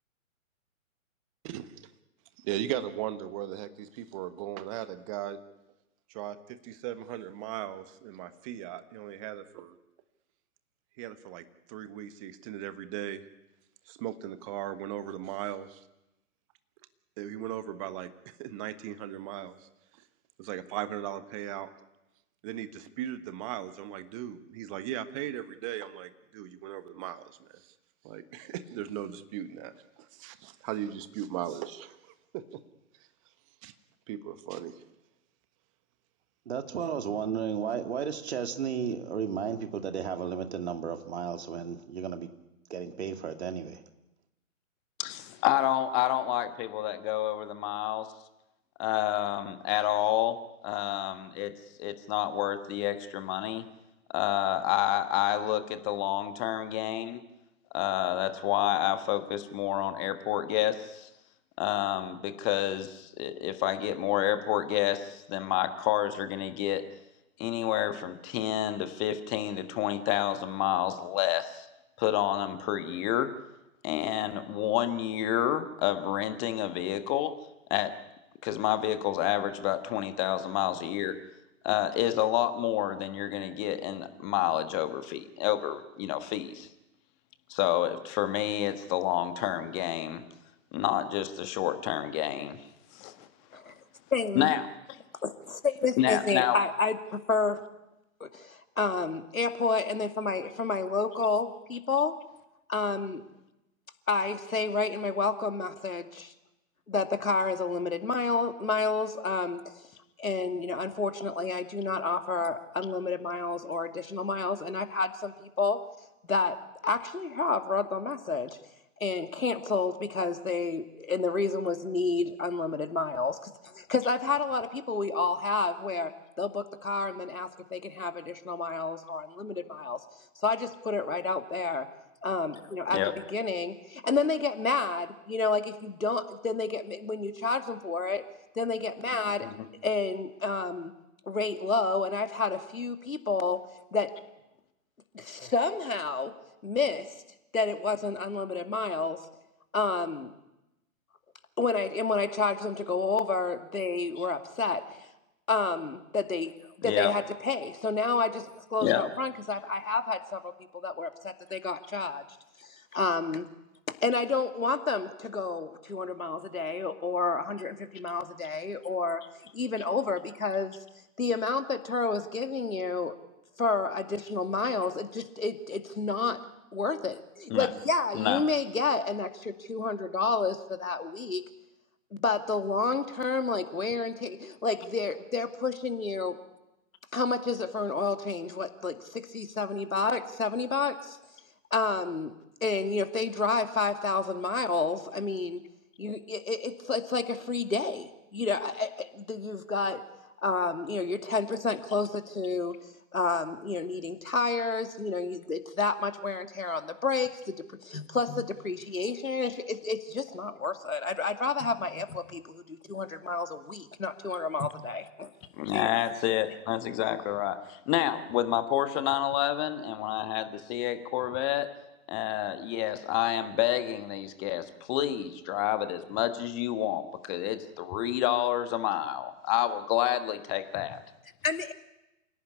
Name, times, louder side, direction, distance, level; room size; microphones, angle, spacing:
voice 1, 2.5-5.4 6.1-9.8 11.0-13.2 13.9-15.8 17.2-19.7 19.9-20.0 20.4-21.7 22.4-27.7 28.0-32.0 32.3-32.6 33.6-33.7 34.1-34.8, right 12 dB, 25° right, 1.4 m, -38 dB
voice 2, 36.5-42.3 42.7-43.8, right 7 dB, 50° right, 2.4 m, -33 dB
voice 3, 45.0-48.1 48.8-50.4 50.6-51.5 51.8-53.6 54.1-57.2 57.7-61.1 61.6-66.8 67.4-71.7 72.0-73.3 73.8-77.3 77.7-78.0 78.4-81.2 81.6-86.7 87.5-90.2 90.7-92.6 92.9-93.3 94.3-94.6 96.0-96.6 132.9-133.1 139.4-139.6 156.8-157.1 158.8-159.0 177.5-177.7 178.1-178.4 208.3-208.4 215.6-221.7 222.1-227.0 227.3-231.0, left 14 dB, 20° left, 1.5 m, -29 dB
voice 4, 94.1-94.5 95.2-97.6 98.2-102.1 102.7-103.2 104.1-106.3 106.9-109.8 110.2-115.8 116.2-118.6 119.0-130.0 130.4-131.9 132.2-133.0 133.3-138.2 138.5-139.5 139.8-140.9 141.3-144.1 145.1-146.4 146.6-147.1 147.5-149.2 149.7-150.3 151.6-155.1 155.5-162.2 162.6-163.5 163.9-169.2 169.5-170.8 171.2-173.2 173.6-176.4 176.7-181.4 182.1-186.4 187.1-191.2 191.7-192.3 192.6-195.6 196.0-200.0 200.4-202.8 203.1-207.6 207.8-215.3 215.7-215.9 231.4-231.7, left 4 dB, 70° left, 2.5 m, -30 dB
28.0 x 17.5 x 9.9 m
figure-of-eight pair, 130°, 42 cm